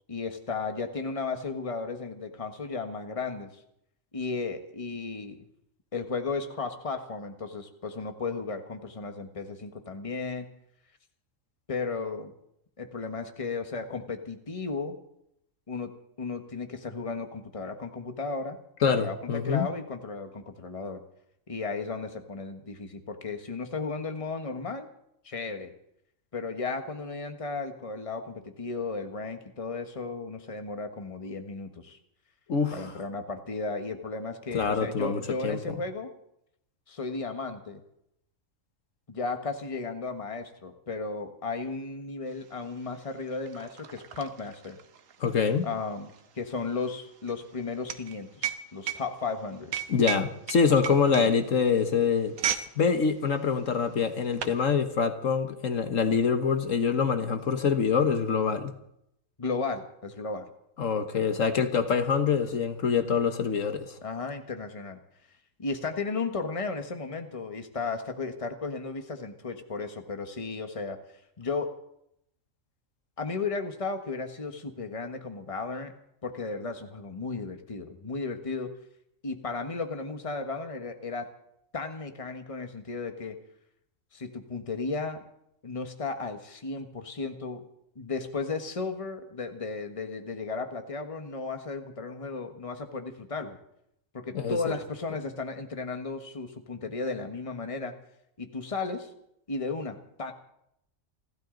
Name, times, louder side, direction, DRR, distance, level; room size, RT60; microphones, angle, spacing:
voice 1, 0.1-3.5 4.1-5.4 5.9-10.5 11.7-12.3 12.8-15.0 15.7-15.9 16.2-18.6 19.0-21.0 21.5-24.9 25.2-25.7 26.3-32.0 32.7-36.1 36.9-37.8 39.1-44.8 45.6-49.7 50.7-51.3 59.4-60.5 64.0-65.0 65.6-71.0 71.4-71.7 73.2-75.9 76.2-78.7 79.2-81.3 81.7-83.3 84.1-85.2 85.6-87.6 87.9-93.6 94.1-97.9 98.4-99.1 99.5-100.3, left 4 dB, 25° left, 6 dB, 1.4 m, -34 dB
voice 2, 18.8-19.7 32.5-32.8 34.5-35.7 45.2-45.7 49.9-58.7 60.8-64.0 94.3-94.7, left 6 dB, 70° left, 8 dB, 1.6 m, -25 dB
sound 1, 42.4-42.5 42.8-52.7 53.0-53.3 54.0-54.6, right 9 dB, 75° right, 1.4 m, -35 dB
29.5 x 12.5 x 3.9 m, 0.76 s
omnidirectional pair, 1.4 m